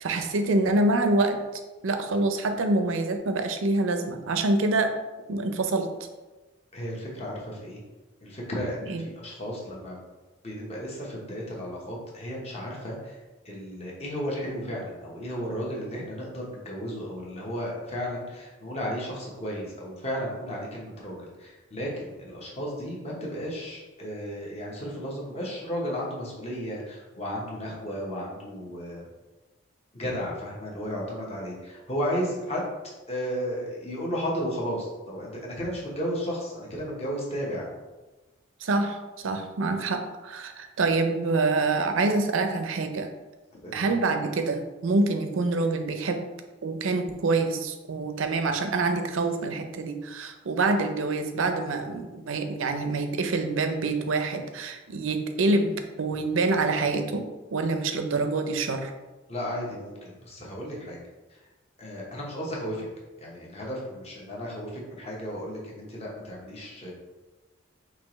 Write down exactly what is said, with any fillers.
فحسيت ان انا مع الوقت لا خلاص، حتى المميزات ما بقاش ليها لازمة، عشان كده انفصلت. هي الفكرة عارفة في ايه؟ الفكرة ان في ايه. اشخاص لما بتبقى لسه في بداية العلاقات هي مش عارفة ال... ايه هو الحلو فعلا، او ايه هو الراجل اللي احنا نقدر نتجوزه، او اللي هو فعلا نقول عليه شخص كويس، او فعلا نقول عليه كلمة راجل. لكن الاشخاص دي ما بتبقاش آه، يعني سوري في اللفظ، ما بيبقاش راجل عنده مسؤولية وعنده نخوة وعنده آه، جدع، فاهمة؟ اللي هو يعتمد عليه. هو عايز حد آه، يقول له حاضر وخلاص. طب انت، انا كده مش متجوز شخص، انا كده متجوز تابع. صح صح، معك حق. طيب آه، عايزة أسألك على حاجة. اسأليني. هل بعد كده ممكن يكون راجل بيحب وكان كويس وتمام، عشان أنا عندي تخوف من الحتة دي، وبعد الجواز بعد ما ما ي- يعني ما يتقفل باب بيت واحد يتقلب ويتبان على حياته، ولا مش للدرجة دي الشر؟ لا عادي ممكن، بس هقول لك حاجة. آه، انا مش قصدي اخوفك، يعني الهدف مش ان انا اخوفك من حاجة واقول لك ان انت لا ما تعمليش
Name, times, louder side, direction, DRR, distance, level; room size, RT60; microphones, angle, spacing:
voice 1, 0.0-1.4 1.8-5.0 5.3-5.9 8.9-9.1 38.6-43.1 43.7-46.2 46.6-57.2 57.5-58.9, right 3 dB, 75° right, 7 dB, 0.5 m, -26 dB
voice 2, 6.7-7.8 8.2-10.0 10.4-13.2 13.4-29.0 29.9-32.7 33.1-37.7 43.6-43.9 59.3-61.0 61.8-62.9 63.2-66.9, equal, 30° left, -3 dB, 1.0 m, -34 dB
5.5 x 2.9 x 3.0 m, 1.1 s
head